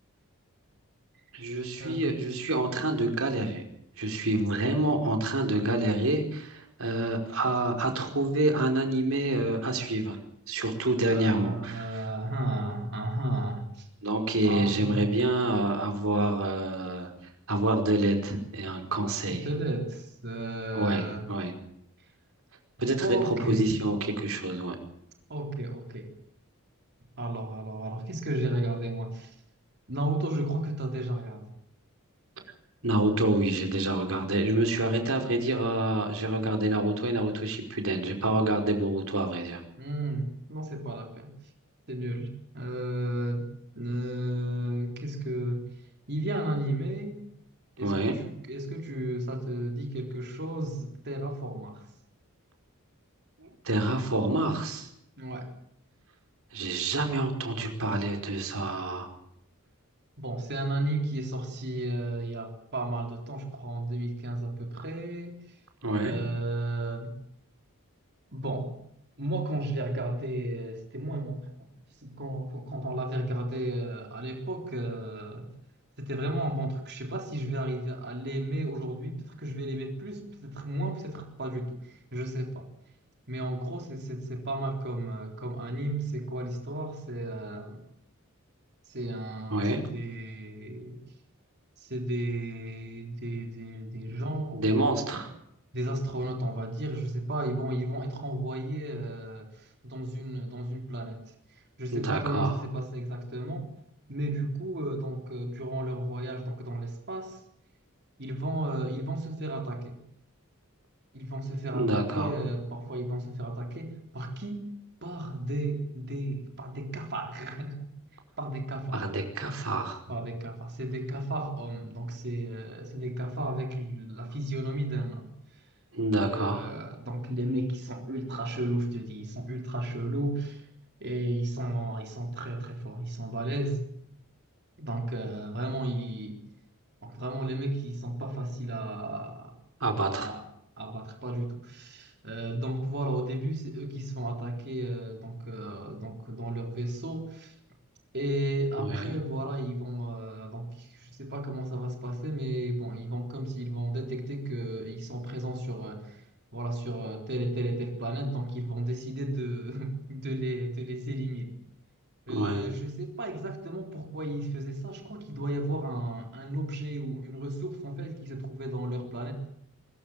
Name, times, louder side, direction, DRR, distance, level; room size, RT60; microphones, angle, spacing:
voice 1, 1.3-3.6 4.0-10.2 10.5-12.0 14.0-17.1 17.5-19.4 20.7-21.5 22.8-24.8 32.8-39.6 47.8-48.2 53.4-54.9 56.5-59.1 65.8-66.2 89.5-89.9 94.5-95.3 101.9-102.5 111.7-112.3 118.9-120.0 125.9-126.7 139.8-140.3 148.8-149.2 162.3-162.7, right 2 dB, 65° right, 4 dB, 5.1 m, -27 dB
voice 2, 11.1-13.9 14.4-15.1 19.4-21.3 23.0-23.7 25.3-26.1 27.2-29.3 29.9-31.5 39.8-41.3 41.9-45.7 46.1-47.2 47.8-51.8 55.2-55.5 60.2-65.3 66.0-67.1 68.3-68.8 69.2-71.7 72.0-75.5 76.0-82.7 83.3-87.8 88.9-91.0 91.8-94.6 95.7-101.2 101.8-103.7 104.1-107.4 108.2-110.0 111.1-114.6 115.0-117.9 118.4-119.1 120.1-125.3 126.2-130.6 131.0-133.8 134.8-136.4 137.0-139.5 140.1-140.4 140.8-147.5 148.1-156.2 156.5-161.6 162.3-169.3, right 1 dB, 50° right, 3 dB, 4.0 m, -33 dB
24.0 x 15.0 x 9.0 m, 0.72 s
head